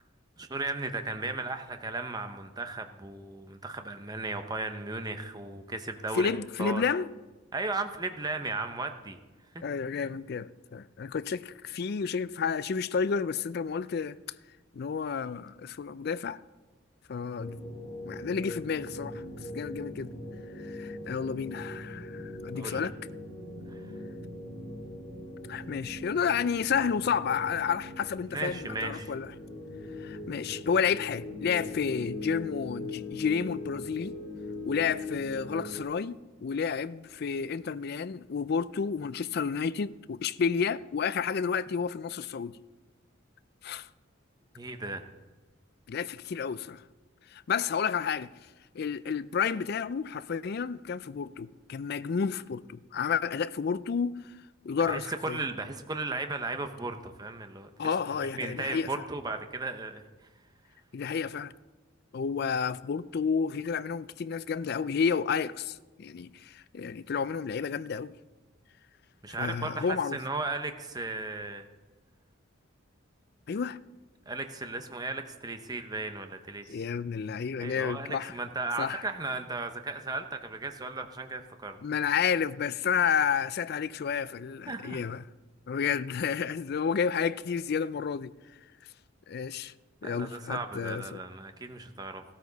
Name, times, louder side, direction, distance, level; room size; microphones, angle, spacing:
voice 1, 0.4-6.3 6.6-6.8 7.5-9.2 9.5-9.6 22.5-22.9 23.7-23.8 28.3-29.1 44.5-45.0 54.9-57.7 58.4-60.0 69.2-71.6 74.3-76.8 77.6-81.8 84.7-85.0 90.0-92.2, right 3 dB, 20° right, 0.8 m, -35 dB
voice 2, 6.1-7.1 9.6-14.2 14.7-16.4 17.1-17.6 18.1-19.1 19.5-20.1 20.6-22.9 25.5-29.3 30.0-34.1 34.7-42.6 43.6-43.9 45.9-46.8 47.3-48.3 48.7-54.1 54.6-55.4 57.8-58.9 60.9-61.5 62.1-68.1 69.4-70.2 73.5-73.8 76.7-78.3 78.8-79.0 81.8-85.2 85.7-88.3 89.3-89.7 90.0-91.2, left 6 dB, 50° left, 0.4 m, -31 dB
sound 1, 17.4-35.8, left 2 dB, 30° left, 2.1 m, -41 dB
15.0 x 13.0 x 4.0 m
head